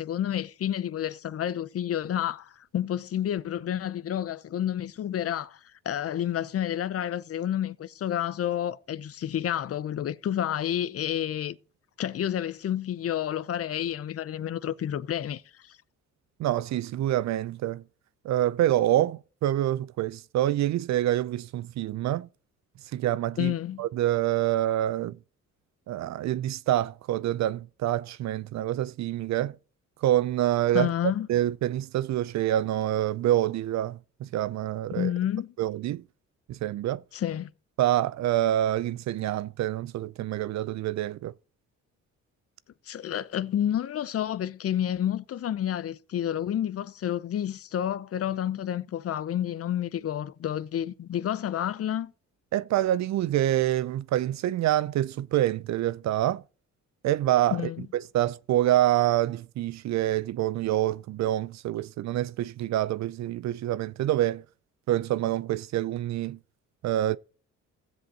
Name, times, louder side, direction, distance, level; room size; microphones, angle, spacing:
voice 1, 0.0-5.6 5.8-11.6 12.0-15.8 23.4-23.9 30.7-31.3 34.9-35.5 37.1-37.5 42.9-52.1 57.5-57.9, left 10 dB, 50° left, 0.7 m, -30 dB
voice 2, 16.4-17.8 18.2-22.3 22.9-25.2 25.9-29.6 30.0-30.9 31.3-35.1 35.6-36.0 36.5-37.0 37.8-41.3 52.5-56.4 57.0-64.4 64.9-66.4 66.8-67.2, right 13 dB, 65° right, 0.5 m, -26 dB
16.0 x 7.7 x 2.9 m
cardioid pair, 90°, 30 cm